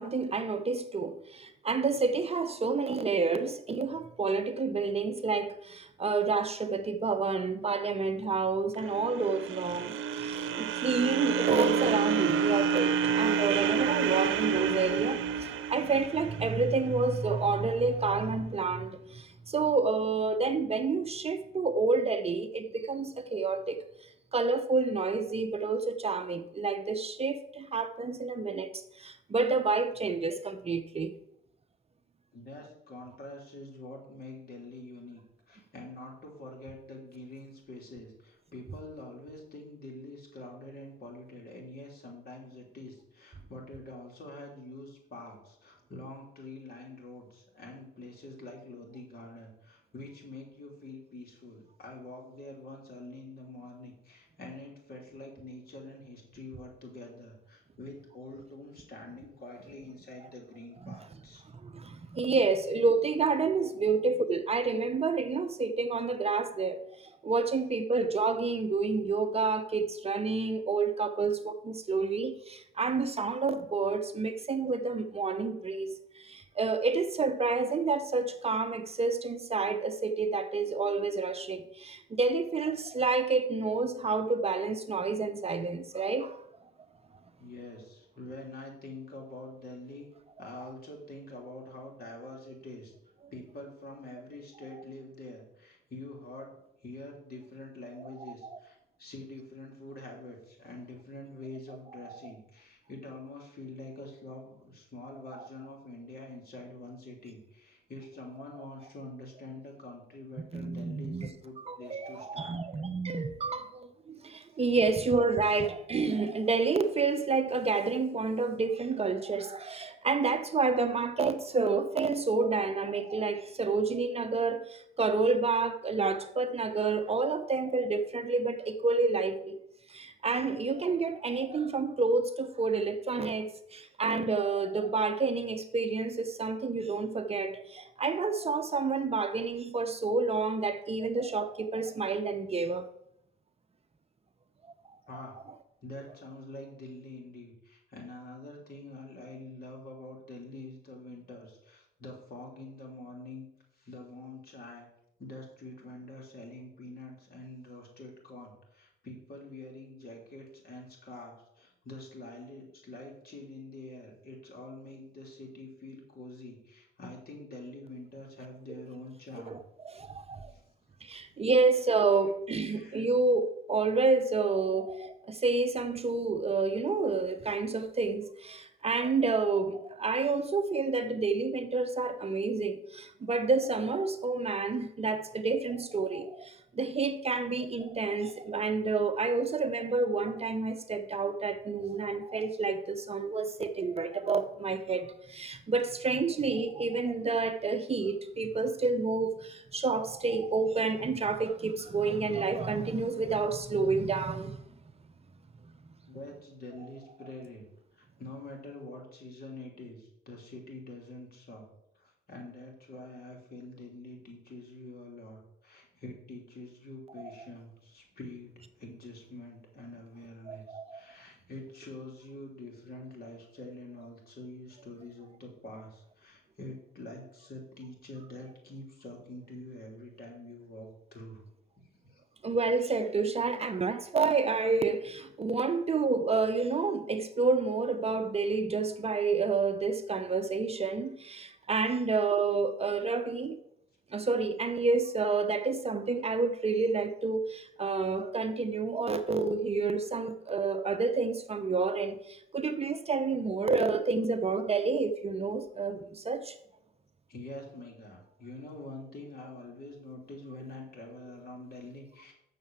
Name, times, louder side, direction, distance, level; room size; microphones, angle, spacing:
voice 1, 0.0-23.8 24.3-31.1 60.8-60.9 61.6-66.8 67.2-86.4 98.4-98.6 102.0-102.2 105.3-105.5 110.5-111.3 111.7-129.6 129.9-142.9 169.5-169.6 169.8-170.5 171.0-204.6 217.2-217.3 220.5-221.0 232.4-243.6 244.1-256.5, right 4 dB, 30° right, 0.7 m, -29 dB
sound 1, 8.8-17.0, right 7 dB, 80° right, 0.7 m, -29 dB
voice 2, 32.3-61.4 63.9-64.0 87.4-90.1 90.4-92.9 93.3-96.5 96.8-112.6 114.5-114.6 145.1-145.4 145.8-153.5 153.7-154.9 155.2-169.6 170.5-170.6 172.6-173.0 206.1-207.6 207.9-211.7 211.9-231.4 232.0-232.2 257.3-262.3, left 2 dB, 50° left, 3.3 m, -46 dB
7.0 x 6.6 x 7.5 m
cardioid pair, 90°, 20 cm